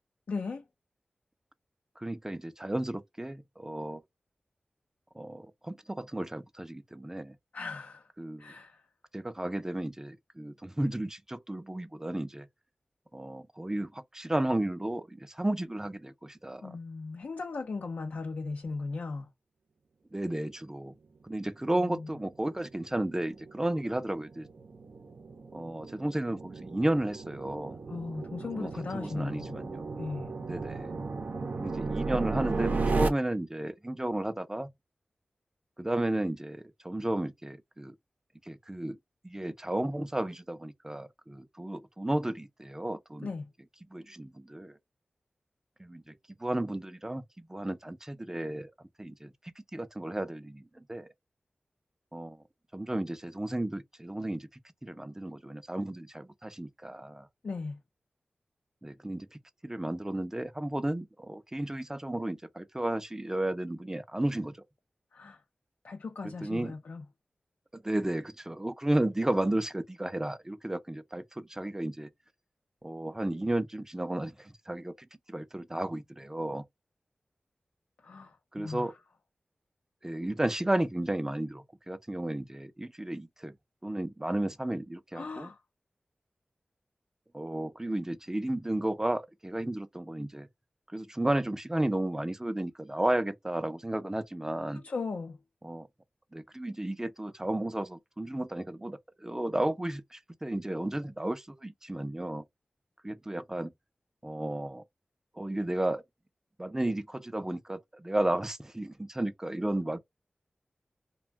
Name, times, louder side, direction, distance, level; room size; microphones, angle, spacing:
voice 1, 0.3-0.6 7.5-8.0 8.4-8.8 16.6-19.3 21.7-22.1 27.9-29.7 30.0-30.3 43.2-43.4 57.4-57.8 65.1-65.4 65.8-67.0 78.0-78.9 85.1-85.6 94.8-95.4, left 4 dB, 75° left, 0.4 m, -37 dB
voice 2, 2.0-4.0 5.1-7.3 8.2-8.5 9.1-12.5 13.1-16.8 20.1-20.9 21.2-24.5 25.5-27.8 28.5-29.9 30.5-31.0 31.6-34.7 35.8-38.0 38.4-39.0 39.2-43.3 43.9-44.8 45.8-47.2 47.5-51.1 52.1-52.4 52.7-54.5 54.8-57.3 58.8-59.3 59.6-64.5 66.2-66.7 67.7-72.1 72.8-74.9 75.3-76.6 78.5-78.9 80.0-83.5 83.8-85.5 87.3-90.5 90.9-94.8 95.6-95.9 96.3-102.4 103.0-103.7 104.2-104.8 105.4-106.0 106.6-110.0, right 1 dB, 15° right, 0.5 m, -33 dB
sound 1, 22.0-33.1, right 3 dB, 70° right, 0.6 m, -35 dB
2.5 x 2.2 x 3.3 m
cardioid pair, 45°, 3 cm